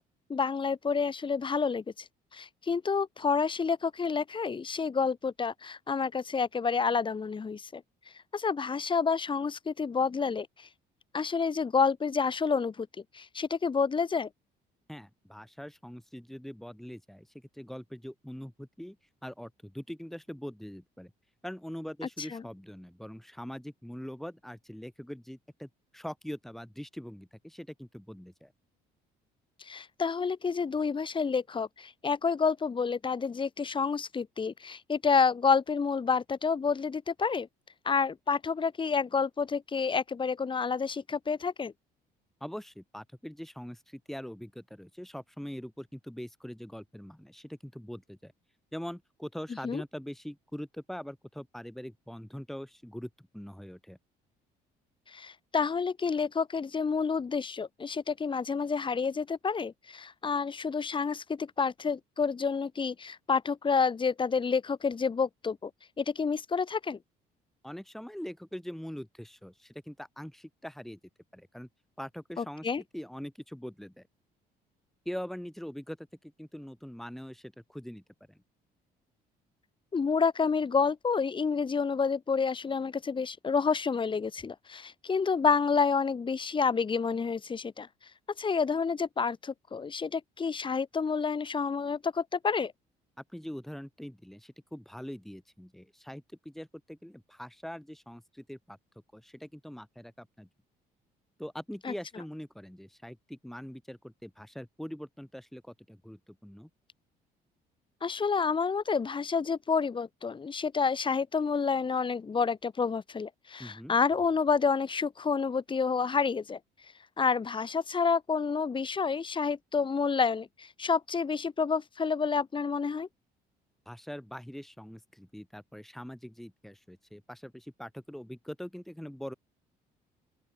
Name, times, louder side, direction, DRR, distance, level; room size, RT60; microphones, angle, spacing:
voice 1, 0.3-10.7 11.1-12.9 13.1-14.3 22.2-22.4 29.6-37.5 37.8-41.7 49.6-49.8 55.1-65.7 66.0-67.0 72.4-72.8 79.9-87.9 88.4-92.7 101.8-101.9 108.0-116.6 117.2-123.1, left 5 dB, 30° left, 4.2 m, -29 dB
voice 2, 14.9-19.0 19.2-21.1 21.4-28.5 42.4-48.3 48.7-54.0 67.6-71.0 71.3-71.7 72.0-74.1 75.1-78.0 78.3-78.4 93.2-98.8 99.1-100.5 101.4-106.7 113.6-113.9 123.9-129.3, equal, ahead, 6.9 m, -43 dB
open air
cardioid pair, 110°, 17 cm